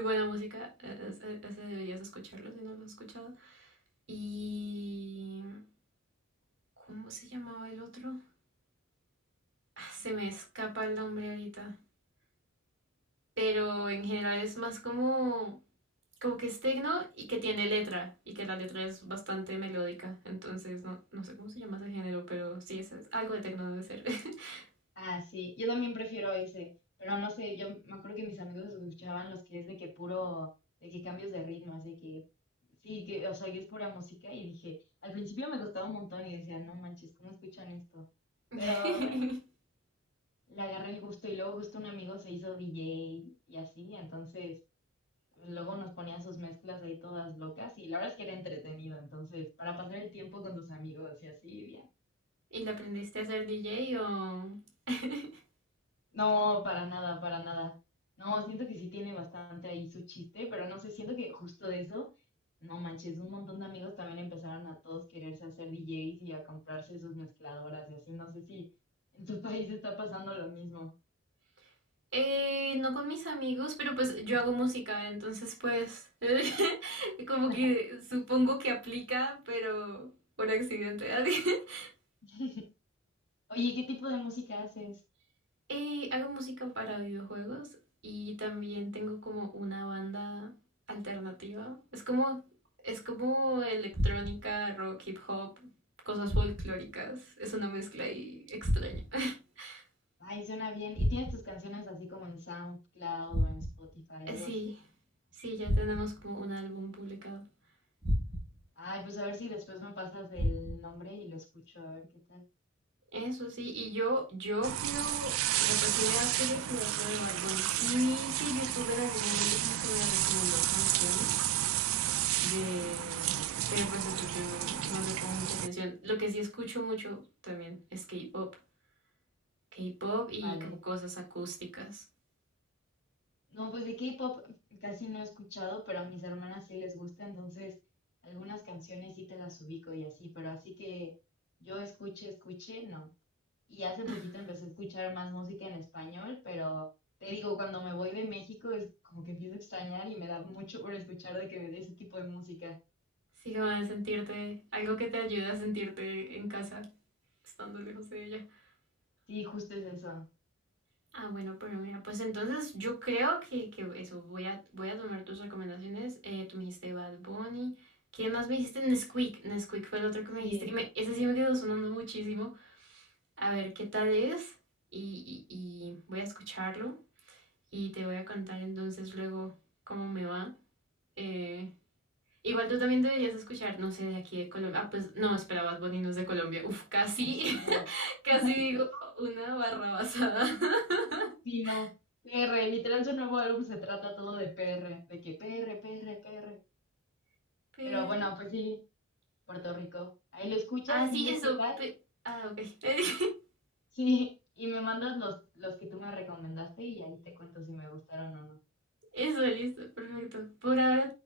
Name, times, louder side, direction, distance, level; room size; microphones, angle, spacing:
voice 1, 0.0-3.7 4.1-5.6 6.9-8.2 9.8-11.7 13.4-15.6 16.2-24.7 38.5-39.4 52.5-54.6 54.9-55.3 72.1-80.1 80.4-81.9 85.7-87.7 88.0-90.5 90.9-92.4 92.8-95.7 96.1-99.8 104.2-104.7 105.4-107.4 113.1-121.4 122.4-128.5 129.7-132.0 144.1-144.2 153.4-156.9 157.6-158.5 161.1-167.8 168.1-173.1 173.4-174.5 174.9-177.0 177.3-177.4 177.7-179.5 179.9-180.5 181.2-181.7 182.4-191.4 191.6-191.8 197.8-198.2 200.9-201.9 202.2-203.4 209.1-211.1, right 1 dB, 60° right, 4.0 m, -35 dB
voice 2, 25.0-26.7 27.0-30.5 30.8-32.2 32.8-34.8 35.0-38.0 38.6-39.2 40.5-44.6 45.4-51.9 56.1-57.7 58.2-62.1 62.6-68.7 69.1-70.9 77.4-77.7 82.2-82.7 83.5-85.0 100.2-104.7 108.8-112.4 130.4-130.8 133.5-137.7 138.2-141.1 141.6-143.1 143.7-146.9 147.2-152.8 159.3-160.2 170.4-170.7 187.2-187.8 188.3-188.5 191.4-191.9 192.2-196.6 197.8-198.8 199.5-201.8 203.9-208.6, left 2 dB, 55° left, 3.2 m, -38 dB
sound 1, 93.9-94.6 96.3-96.9 98.6-99.3 100.9-101.6 103.3-103.9 105.6-106.3 108.0-108.7 110.3-111.0, equal, 20° right, 4.8 m, -32 dB
sound 2, 114.6-125.7, right 14 dB, 85° right, 0.4 m, -31 dB
10.5 x 5.6 x 2.4 m
head